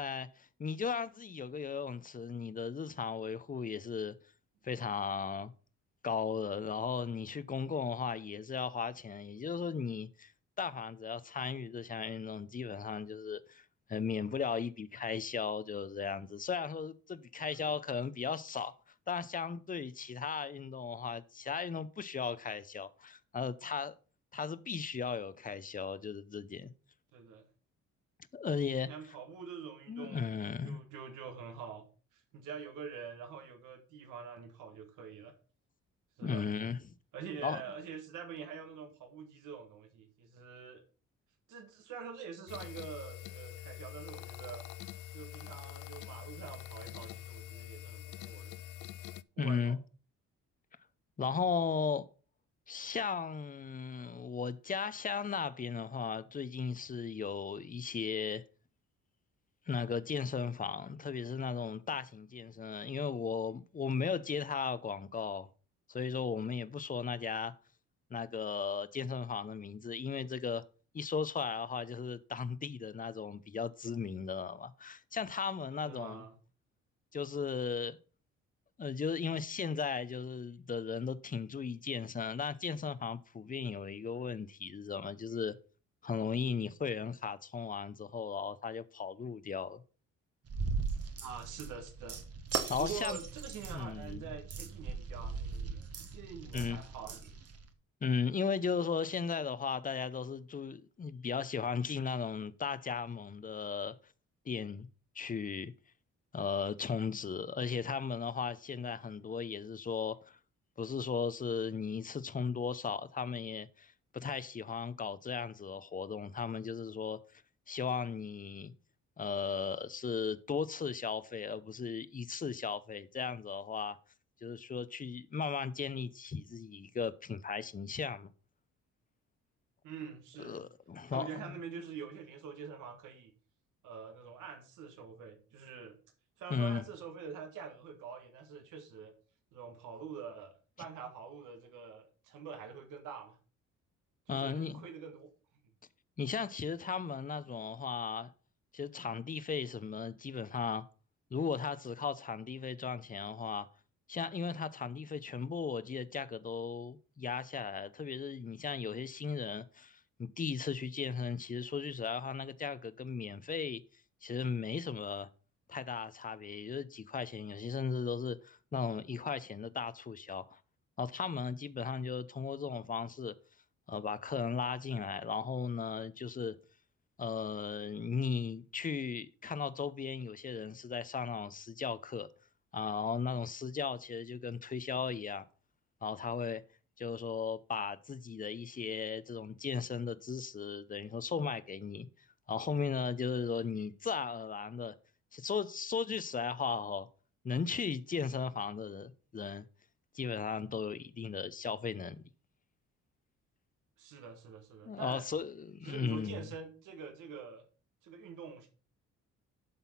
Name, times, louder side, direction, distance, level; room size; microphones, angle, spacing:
voice 1, 0.0-4.2 4.6-5.5 6.0-10.3 10.6-18.7 19.1-23.9 24.3-26.7 28.3-28.9 29.9-30.8 36.2-36.8 37.4-37.6 49.4-49.8 51.2-52.1 52.7-58.4 59.7-65.5 65.9-67.5 68.1-70.6 70.9-76.2 77.1-78.0 78.8-85.6 86.0-89.8 92.7-93.2 93.7-94.2 96.5-96.8 98.0-104.0 104.5-104.9 105.2-105.7 106.3-110.4 110.8-117.2 117.7-118.7 119.2-124.0 124.4-128.3 130.4-131.5 136.5-136.8 144.3-144.9 146.2-148.3 148.7-150.8 151.3-153.7 154.1-163.8 164.2-165.3 165.7-170.6 171.0-173.3 173.9-176.6 177.2-182.3 182.7-185.4 186.0-186.6 187.0-192.1 192.5-194.9 195.3-197.1 197.4-199.7 200.1-202.2 204.9-206.4, left 6 dB, 25° left, 0.7 m, -36 dB
voice 2, 27.1-27.5 28.8-30.2 30.6-31.9 32.1-35.3 36.2-36.5 37.1-40.8 41.5-44.6 45.1-48.5 49.4-49.8 75.7-76.3 91.2-92.2 92.8-97.3 129.8-130.6 131.1-133.3 133.8-136.0 136.4-139.1 139.5-140.5 140.8-143.4 144.3-145.3 204.0-205.2 205.8-207.6 208.0-208.7, right 6 dB, 85° right, 1.7 m, -46 dB
sound 1, 42.5-49.2, left 13 dB, 85° left, 0.5 m, -46 dB
sound 2, 90.5-97.7, right 5 dB, 50° right, 1.4 m, -39 dB
11.5 x 4.0 x 5.6 m
cardioid pair, 90°, 30 cm